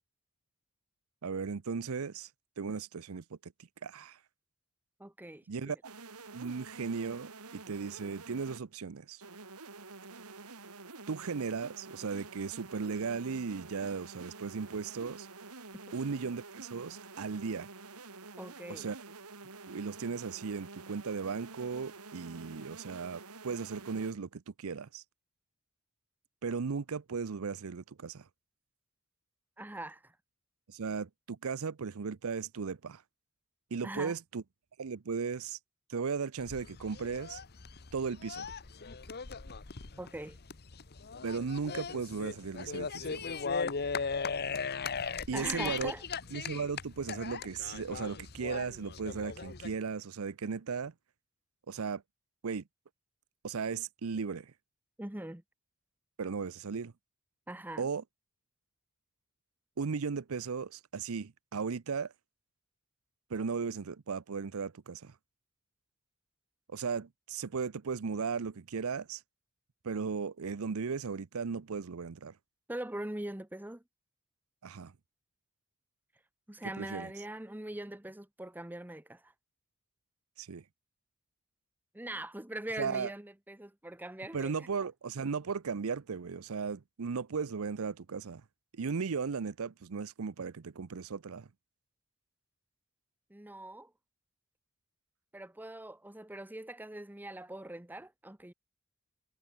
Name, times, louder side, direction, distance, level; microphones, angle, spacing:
voice 1, 1.2-2.3 2.6-3.5 3.8-4.2 5.5-5.8 6.3-9.2 11.1-15.3 15.9-17.7 18.7-19.0 19.7-25.0 26.4-28.3 30.7-33.0 33.7-34.4 34.8-35.6 35.9-37.4 37.9-38.5 41.2-43.2 45.3-45.9 46.3-50.9 51.7-52.0 52.4-52.6 53.4-54.5 56.2-56.9 57.8-58.0 59.8-62.1 63.3-65.1 66.7-69.2 69.8-72.3 74.6-74.9 76.8-77.1 80.4-80.6 82.8-83.1 84.3-88.4 88.7-91.5, right 5 dB, 70° right, 0.6 m, -36 dB
voice 2, 5.0-5.8 15.9-16.0 18.4-18.9 29.6-30.2 33.8-34.2 40.0-40.4 45.3-46.0 55.0-55.4 57.5-57.9 72.7-73.8 76.5-79.3 81.9-84.7 93.3-93.9 95.3-98.5, right 1 dB, 10° right, 0.9 m, -42 dB
mosquito buzz, 5.8-8.6 9.2-24.1, right 3 dB, 90° right, 2.9 m, -49 dB
sound 1, 36.4-49.7, left 5 dB, 45° left, 1.1 m, -38 dB
head